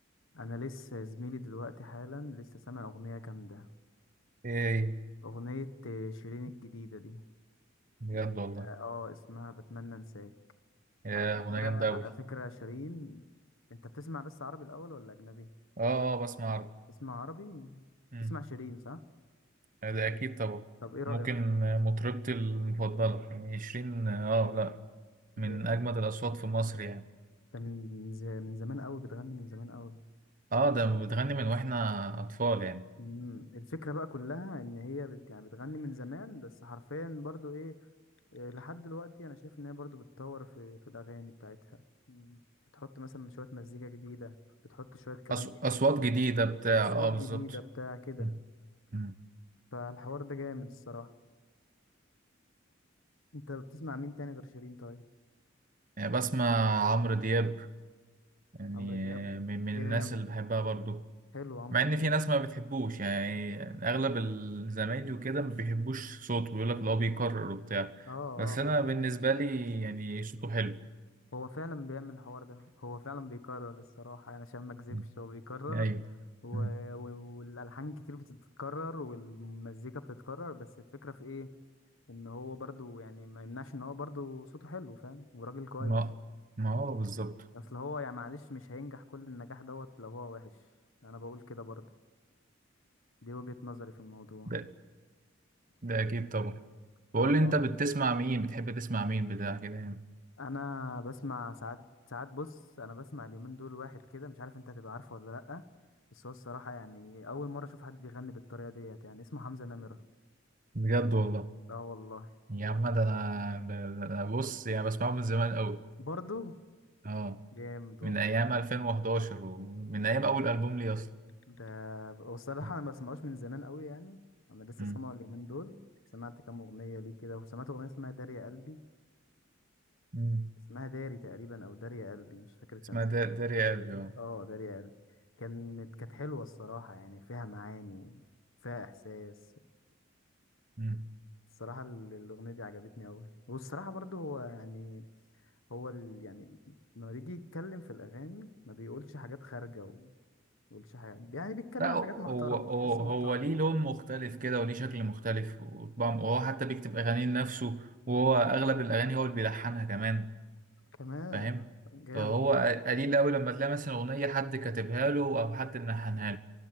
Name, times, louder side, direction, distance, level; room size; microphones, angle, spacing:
voice 1, 0.3-3.7 5.2-7.2 8.1-10.3 11.1-11.2 11.5-13.3 13.7-15.5 17.0-17.8 18.2-19.0 20.8-21.7 24.3-24.6 25.4-25.7 27.5-30.0 33.0-37.8 38.3-41.6 42.1-42.4 42.7-44.3 44.7-45.5 46.9-48.3 49.7-51.1 53.3-55.0 58.7-59.3 59.7-60.2 61.3-62.1 68.1-68.8 71.3-75.9 76.4-80.7 81.0-81.5 82.1-86.0 87.5-90.5 91.0-91.9 93.2-94.5 97.1-97.5 100.4-101.8 102.1-105.6 106.1-110.0 111.7-112.3 116.0-116.6 117.5-118.3 121.5-124.2 124.5-125.8 126.1-128.8 130.7-133.0 134.2-134.9 135.4-138.2 138.6-139.4 141.6-145.1 145.7-150.1 150.7-152.7 153.0-153.5 161.0-162.5, left 3 dB, 80° left, 1.3 m, -42 dB
voice 2, 4.4-5.0 8.0-8.7 11.0-12.1 15.8-16.7 18.1-18.3 19.8-20.6 21.1-24.8 25.4-27.1 30.5-32.8 45.3-47.4 48.2-48.3 48.9-49.2 56.0-57.7 58.6-61.0 61.7-68.1 68.4-70.8 74.9-75.0 75.7-76.0 76.5-76.7 85.8-86.1 86.6-87.4 94.5-94.7 95.8-96.6 97.1-100.0 110.7-111.5 112.5-115.8 117.0-117.4 118.0-121.1 124.8-125.0 130.1-130.5 132.9-134.1 140.8-141.1 151.8-160.3 161.3-161.6 162.1-166.4, right 3 dB, 45° right, 1.1 m, -31 dB
24.5 x 20.0 x 7.9 m
head